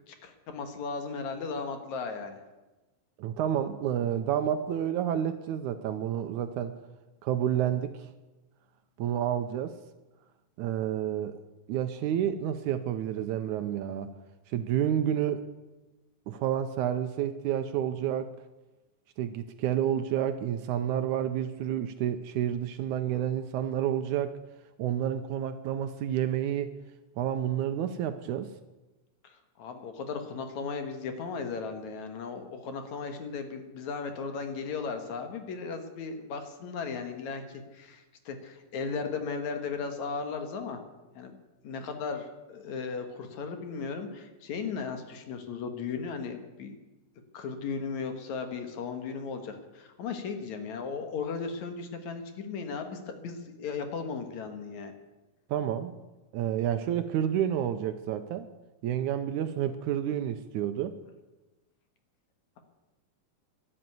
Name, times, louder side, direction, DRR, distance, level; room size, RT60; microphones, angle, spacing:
voice 1, 0.1-2.4 29.2-40.8 41.1-41.4 41.6-46.8 47.3-54.9, left 5 dB, 65° left, 6 dB, 2.5 m, -36 dB
voice 2, 3.2-6.7 7.2-8.1 9.0-9.7 10.6-11.4 11.7-14.1 14.5-15.4 16.3-18.3 19.2-24.3 24.8-26.7 27.2-28.5 55.5-56.0 56.3-58.5 58.8-61.0, right 10 dB, 80° right, 9 dB, 1.9 m, -29 dB
12.0 x 11.5 x 9.2 m, 1.1 s
omnidirectional pair, 3.9 m